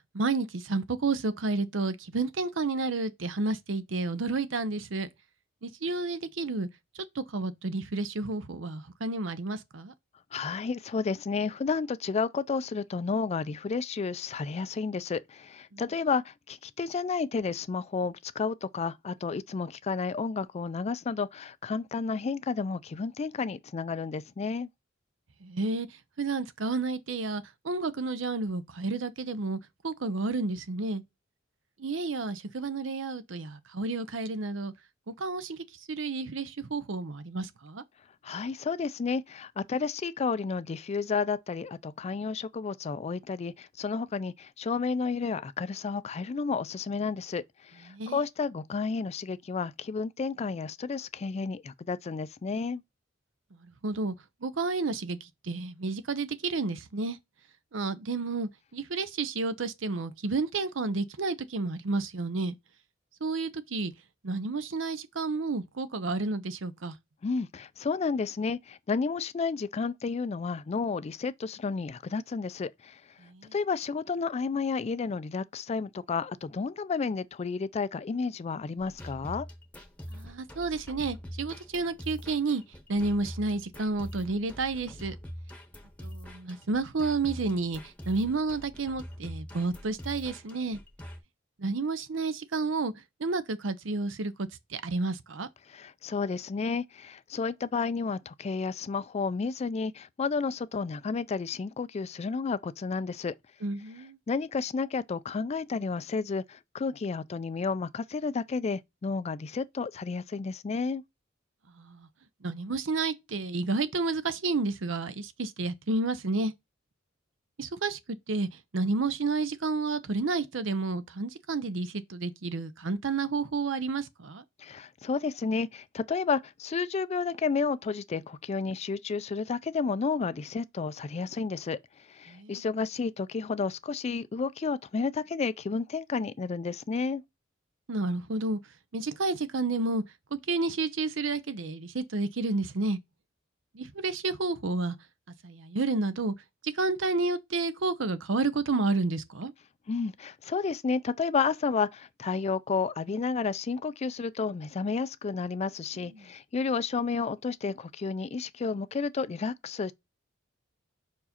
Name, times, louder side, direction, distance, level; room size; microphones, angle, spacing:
voice 1, 0.1-5.1 5.6-6.7 7.2-9.9 15.7-15.8 25.4-25.9 26.2-29.6 29.8-31.0 31.8-34.7 35.1-37.8 47.9-48.2 53.8-54.1 54.4-55.2 55.4-57.2 57.7-62.5 63.2-63.9 64.2-67.0 73.2-73.5 80.1-82.6 82.9-85.2 86.0-87.8 88.1-90.8 91.6-92.9 93.2-95.5 103.6-104.2 111.8-112.1 112.4-116.5 117.6-118.0 118.3-118.5 118.7-124.4 132.3-132.6 137.9-138.6 138.9-140.0 140.5-143.0 143.7-145.0 145.4-146.3 146.6-149.5 156.2-156.3, right 3 dB, 75° right, 0.7 m, -31 dB
voice 2, 10.3-24.7 38.2-52.8 67.2-73.0 73.5-79.5 95.7-103.3 104.3-111.0 124.6-131.8 132.1-137.2 149.9-159.9, left 5 dB, 35° left, 0.3 m, -31 dB
sound 1, 78.8-91.2, equal, 5° left, 1.0 m, -44 dB
5.2 x 4.6 x 4.3 m
head